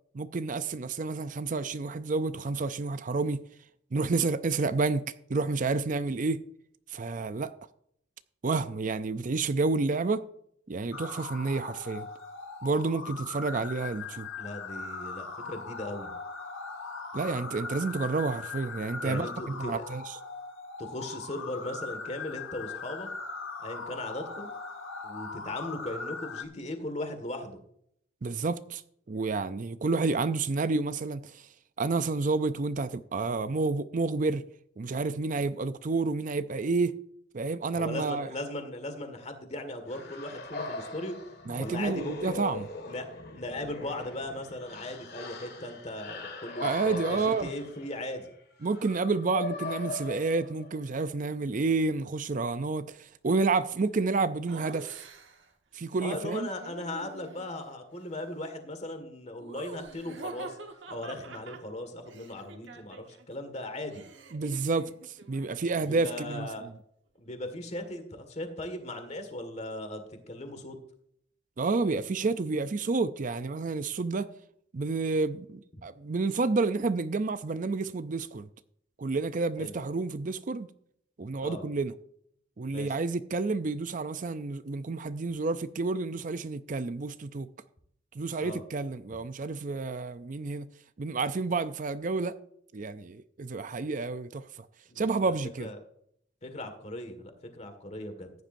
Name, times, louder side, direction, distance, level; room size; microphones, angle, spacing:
voice 1, 0.1-3.4 3.9-6.4 6.9-7.5 8.4-10.2 10.7-12.1 12.6-14.3 17.1-20.1 28.2-28.8 29.1-31.5 31.8-34.5 34.8-36.9 37.3-38.3 41.5-42.7 46.6-47.5 48.6-55.0 55.7-56.5 64.3-66.5 71.6-74.3 74.7-78.5 79.0-80.7 81.2-81.9 82.6-87.5 88.1-90.7 91.0-92.4 92.7-94.7 95.0-95.7, right 3 dB, 40° right, 0.5 m, -30 dB
sound 1, 10.9-26.4, left 4 dB, 80° left, 1.3 m, -40 dB
voice 2, 14.4-16.1 19.0-19.8 20.8-23.1 23.6-24.5 25.0-27.6 37.7-41.2 41.6-42.5 42.9-43.1 43.3-48.3 56.0-60.6 60.9-64.0 65.7-66.7 67.2-70.8 79.6-79.8 81.4-81.6 82.7-83.0 88.4-88.6 94.9-95.8 96.4-98.3, left 1 dB, 35° left, 1.9 m, -38 dB
sound 2, 39.9-50.9, left 3 dB, 55° left, 2.1 m, -40 dB
Laughter, 54.5-55.5 56.6-57.6 59.4-63.3 63.5-66.6, right 3 dB, 65° right, 1.4 m, -46 dB
15.0 x 10.5 x 2.7 m
head